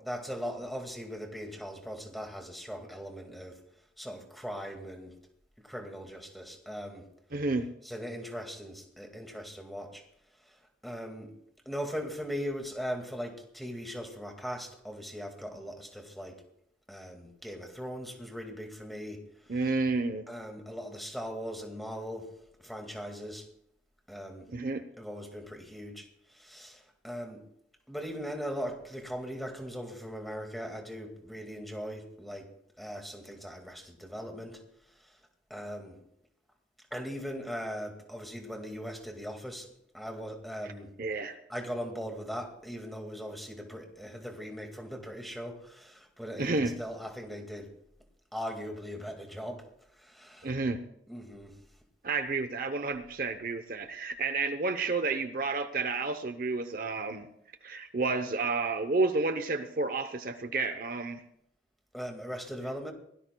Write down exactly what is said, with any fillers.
That's a lot, obviously with it being Charles Bronson, that has a strong element of sort of crime and criminal justice. Um, mm-hmm. It's an interesting, interesting watch. Um, no, for, for me, it was um, for like T V shows from my past. Obviously, I've got a lot of stuff like um, Game of Thrones was really big for me. Mm. Um, a lot of the Star Wars and Marvel franchises um, mm-hmm. have always been pretty huge. Um, but even then, a lot of the comedy that comes over from America, I do really enjoy. Like uh, some things like Arrested Development. Um, and even uh, obviously when the U S did The Office, I was um, yeah. I got on board with that, even though it was obviously the Brit- uh, the remake from the British show, but mm-hmm. still I think they did arguably a better job. Mm-hmm. Mm-hmm. I agree with that. I one hundred percent agree with that. And and one show that you brought up that I also agree with um, was uh, what was the one you said before Office? I forget. Um, um, Arrested Development.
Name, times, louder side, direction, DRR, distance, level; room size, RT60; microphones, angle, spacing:
voice 1, 0.1-3.6 4.0-5.1 5.6-7.1 7.8-10.0 10.8-11.3 11.7-16.4 16.9-19.3 20.3-22.3 22.6-23.5 24.1-24.5 25.0-27.4 27.9-32.5 32.8-34.6 35.5-36.0 36.9-39.7 39.9-40.9 41.5-47.7 48.3-49.6 50.0-50.5 51.1-51.5 61.9-62.9, equal, ahead, 3 dB, 2.0 m, -39 dB
voice 2, 7.3-7.7 19.5-20.2 24.5-24.8 40.6-40.7 41.0-41.4 46.4-46.7 50.4-50.8 52.0-57.3 57.6-61.2, right 3 dB, 50° right, 9 dB, 0.8 m, -30 dB
23.5 x 18.0 x 2.3 m, 0.73 s
head